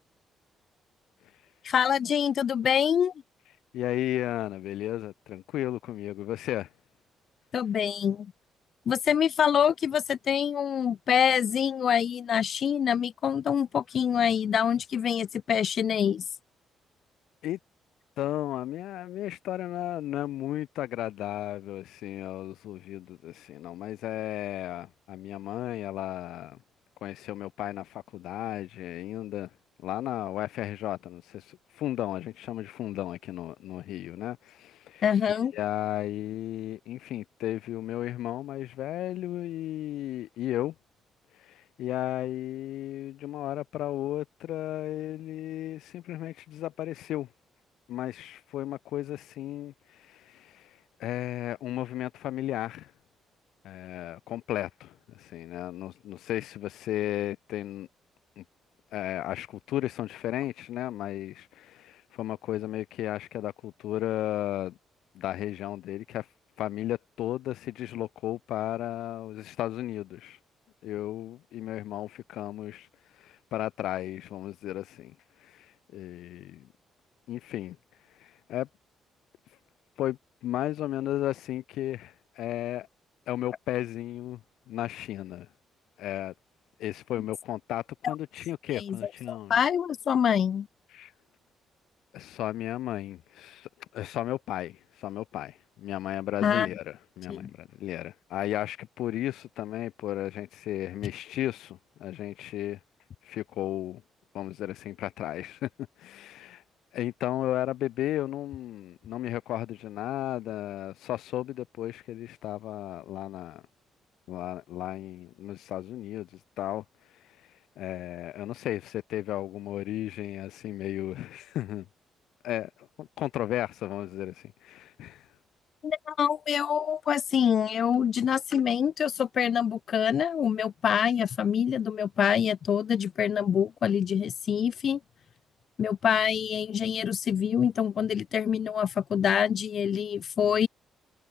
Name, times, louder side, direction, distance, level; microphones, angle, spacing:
voice 1, 1.6-3.1 7.5-8.3 8.9-16.2 35.0-35.5 88.0-88.1 88.8-89.0 89.3-90.7 96.4-96.7 97.3-97.5 125.8-135.0 135.8-140.7, left 8 dB, 60° left, 0.6 m, -26 dB
voice 2, 3.7-6.7 17.4-17.6 18.2-26.6 27.0-29.5 29.8-40.8 41.4-47.3 47.9-52.9 53.6-57.9 58.4-58.5 58.9-64.8 65.1-66.3 66.6-70.4 70.8-72.9 73.1-76.7 77.3-77.8 78.2-78.7 80.0-82.9 83.3-85.5 86.0-86.3 86.8-89.7 90.9-91.1 92.1-102.8 103.2-104.0 104.3-105.7 106.0-106.6 106.9-113.6 114.3-116.8 117.1-121.9 122.4-125.3, left 13 dB, 85° left, 1.8 m, -34 dB
cardioid pair, 90°, 0 cm